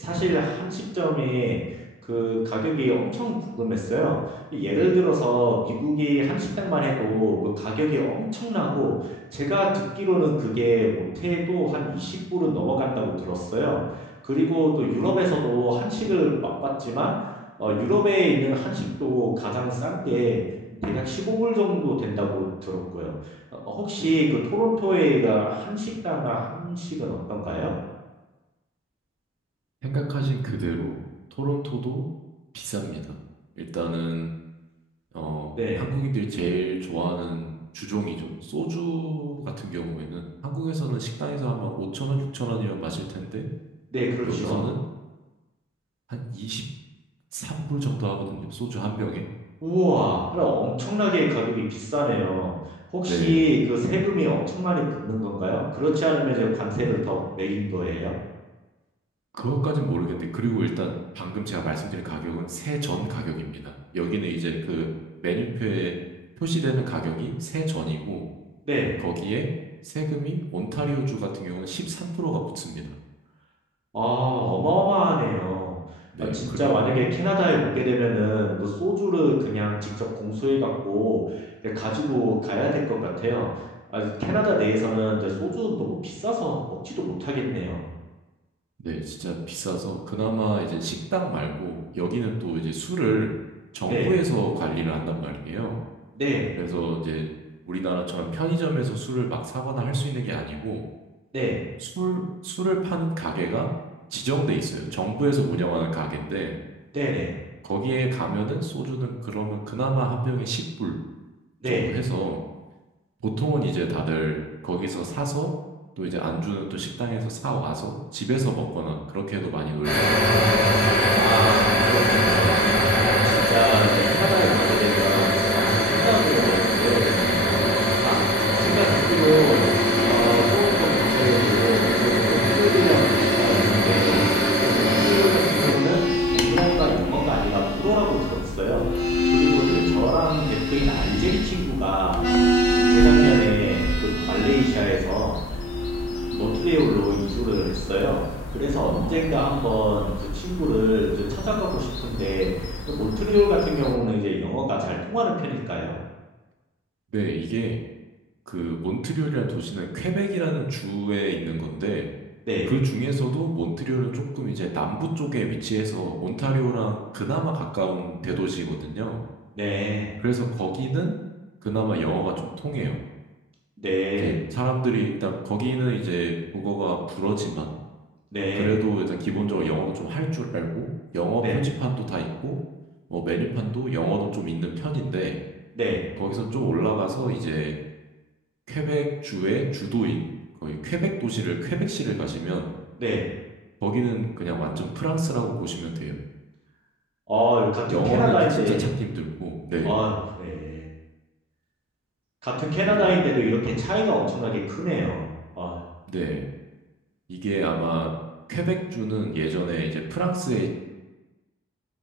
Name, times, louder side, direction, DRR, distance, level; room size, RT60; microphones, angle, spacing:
voice 1, 0.0-1.6 2.0-13.8 14.2-17.1 17.6-20.4 20.8-23.1 23.7-27.7 35.6-35.8 43.9-44.6 49.6-52.5 52.9-58.1 68.7-69.0 73.9-75.8 76.2-81.4 81.7-83.5 83.9-87.9 93.9-94.1 96.2-96.6 101.3-101.6 106.9-107.3 111.6-111.9 121.2-122.6 123.1-127.6 128.0-128.2 128.6-129.7 130.1-138.9 139.3-142.2 142.9-145.3 146.3-148.2 148.5-156.0 162.5-162.7 169.6-170.1 173.8-174.3 178.3-178.7 181.4-181.6 185.8-186.0 193.0-193.2 197.3-198.8 199.8-200.9 202.4-205.3 205.6-205.8, equal, 30° right, -2 dB, 0.5 m, -24 dB
voice 2, 29.8-31.0 31.4-32.1 32.5-33.2 33.6-34.3 35.1-43.5 44.2-44.8 46.1-46.6 47.3-49.3 53.1-53.4 59.3-64.9 65.2-66.0 66.4-68.3 69.0-69.5 69.8-73.0 76.1-77.1 88.8-93.3 93.7-95.8 96.6-97.3 97.7-100.8 101.8-103.7 104.1-106.6 107.6-111.0 111.6-112.4 113.2-115.5 116.0-119.9 139.7-140.1 148.7-149.4 157.1-157.8 158.5-162.1 162.7-169.2 170.2-171.2 171.6-173.0 174.2-177.7 178.5-182.6 183.1-185.4 186.2-187.8 188.7-190.3 190.6-192.7 193.8-196.2 197.9-199.9 202.8-203.2 206.1-206.5 207.3-208.1 208.5-210.7, right 3 dB, 90° right, 3 dB, 0.4 m, -27 dB
sound 1, 119.8-135.7, equal, 5° left, 0.7 m, -21 dB
sound 2, 129.2-132.0 132.3-141.8 142.1-144.9 145.6-146.8, right 1 dB, 35° left, 0.8 m, -25 dB
sound 3, 135.9-154.0, left 2 dB, 75° left, 0.4 m, -31 dB
4.2 x 2.3 x 2.4 m, 1.1 s
head